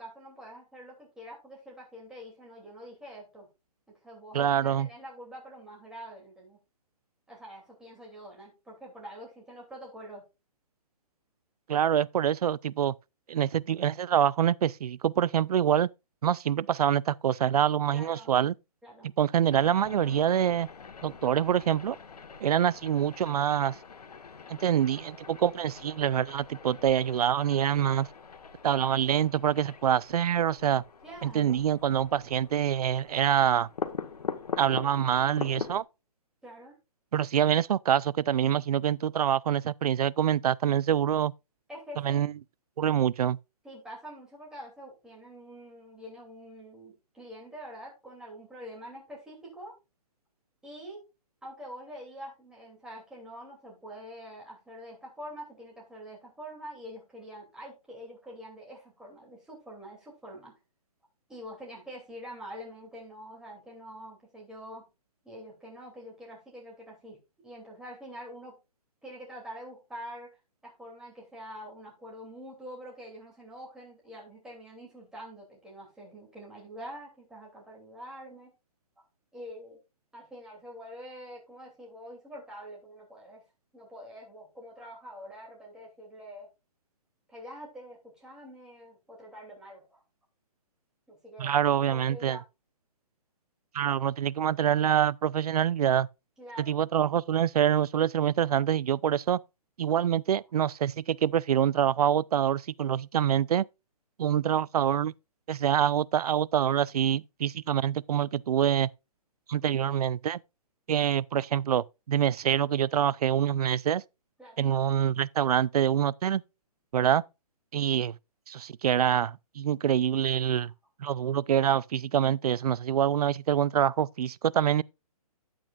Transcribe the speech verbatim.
caso no puedes hacer lo que quieras porque si el paciente dice, no, yo no dije esto. Entonces vos claro. tenés la culpa, pero más grave, ¿entendés? O sea, eso pienso yo, ¿verdad? Porque por algo existen los protocolos. Claro, es por eso, tipo, en este, en este trabajo en específico, por ejemplo, igual no siempre pasaban estas cosas, era lo más claro, inusual. Claro. Tipo, en general, la mayoría de doctores, por ejemplo, eran así mucho más, entendí, tipo, comprensibles, ¿verdad? Tipo, te ayudaban y eran más, te hablaban lento para que se pueda hacer, o sea, claro. entendían cuando un paciente era, hablaba mal y eso. Claro. Pero sí, había esos casos que también imagino que en tu trabajo, en esa experiencia que comentás, también seguro, es que también sí. ocurre mucho. Sí, pasa mucho porque a veces viene un, viene un cliente, ¿verdad? Con algún problema en específico y aunque vos le digas, sabes que no, no se puede hacer de esta forma, se tiene que hacer de esta forma y ellos querían, ay, que ellos querían de esa forma, de su forma, de su forma. Y vos tenías que decir amablemente, no, sabes que no, qué sé yo, y ellos que no, que yo quiero así, que yo quiero así. Y entonces al final uno tiene que tratar de buscar la forma en que sea un acuerdo mutuo, pero que ellos no se enojen y a veces terminan insultándote, que no haces, que no me ayudas, que estás acá para ayudarme. Y al final se vuelve, como decís vos, insoportable, porque no puedes, no puedes vos como trabajadora de repente decirle, cállate, escúchame, o tratarle mal. Así que, claro, obviamente. Claro, uno tiene que mantener la profesionalidad. Claro. Este tipo de trabajos suelen ser, suelen ser muy estresantes y yo por eso igualmente no sé si que, que prefiero un trabajo agotador psicológicamente o un trabajador que sea agota, agotador así físicamente como el que tuve anteriormente. Que, por ejemplo, de mesero que yo trabajé unos meses claro. en un restaurante de un hotel, ¿verdad? Y eso sí que era increíble el, lo duro que era físicamente eso. No sé si igual alguna vez hiciste algún trabajo físico también.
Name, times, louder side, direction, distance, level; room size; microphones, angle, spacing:
voice 1, 0.0-3.5 3.9-6.6 7.3-10.2 17.9-18.3 18.8-19.1 31.0-31.6 36.4-36.7 41.7-42.2 43.6-49.7 50.6-51.0 51.4-60.5 61.3-64.9 65.2-68.6 69.0-70.3 70.6-78.5 79.3-79.8 80.1-83.4 83.7-86.5 87.3-90.0 91.1-91.6 91.9-92.4 96.4-96.8 114.4-114.6, equal, 5° right, 2.9 m, -45 dB
voice 2, 4.3-4.9 11.7-12.9 13.3-15.9 16.2-18.5 19.2-20.7 21.0-22.0 22.4-23.8 24.5-28.1 28.6-30.8 31.2-33.7 34.6-35.8 37.1-41.3 42.0-42.3 42.8-43.4 91.4-92.4 93.7-96.1 96.6-99.4 99.8-103.6 104.2-105.1 105.5-108.9 109.5-110.4 110.9-114.0 114.6-116.4 116.9-117.2 117.7-118.1 118.5-120.7 121.0-124.8, right 9 dB, 75° right, 0.4 m, -25 dB
sound 1, 19.5-35.8, left 6 dB, 85° left, 1.5 m, -43 dB
10.5 x 8.6 x 2.5 m
hypercardioid pair, 160°, 20 cm